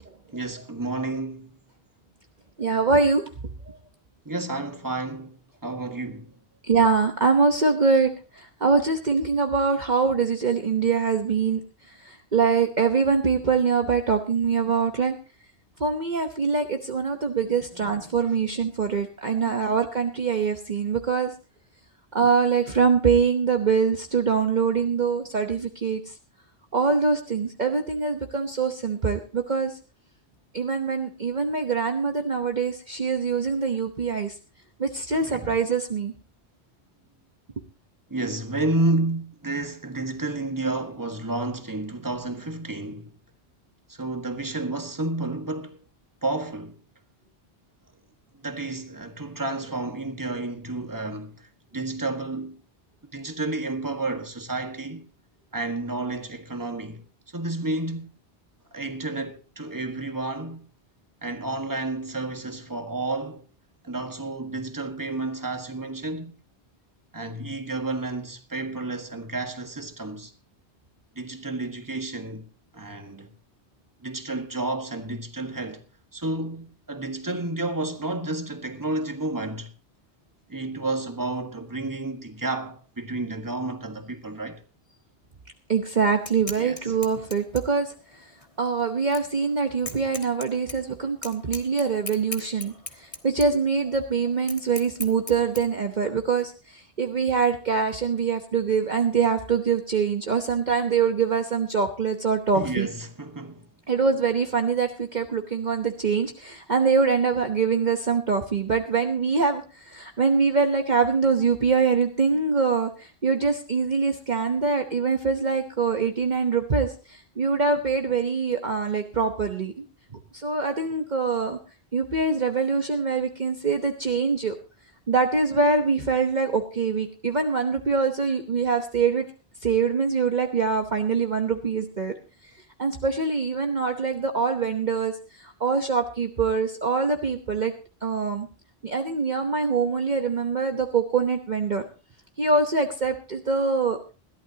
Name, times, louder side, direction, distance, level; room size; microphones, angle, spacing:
voice 1, 0.3-1.6 4.2-6.3 17.5-18.1 19.4-19.8 35.1-35.5 38.1-43.1 43.9-45.8 46.2-46.8 48.4-52.6 53.1-55.0 55.5-58.1 58.7-60.7 61.2-63.4 63.8-66.3 67.1-70.3 71.1-72.4 72.7-73.3 74.0-75.8 76.1-79.7 80.5-84.6 86.6-86.9 102.5-103.7, right 2 dB, 20° right, 1.5 m, -31 dB
voice 2, 2.6-3.2 3.7-3.8 6.7-11.6 11.9-15.1 15.8-21.3 22.1-26.1 26.7-29.8 30.5-34.4 34.8-36.1 85.7-88.3 88.6-102.9 103.9-119.8 120.1-121.6 121.9-124.5 125.1-129.2 129.6-132.1 132.8-137.7 138.0-138.5 138.8-141.8 142.4-144.0, right 5 dB, 45° right, 1.1 m, -24 dB
sound 1, 86.1-95.6, left 3 dB, 30° left, 1.5 m, -40 dB
21.0 x 14.5 x 2.8 m
omnidirectional pair, 1.1 m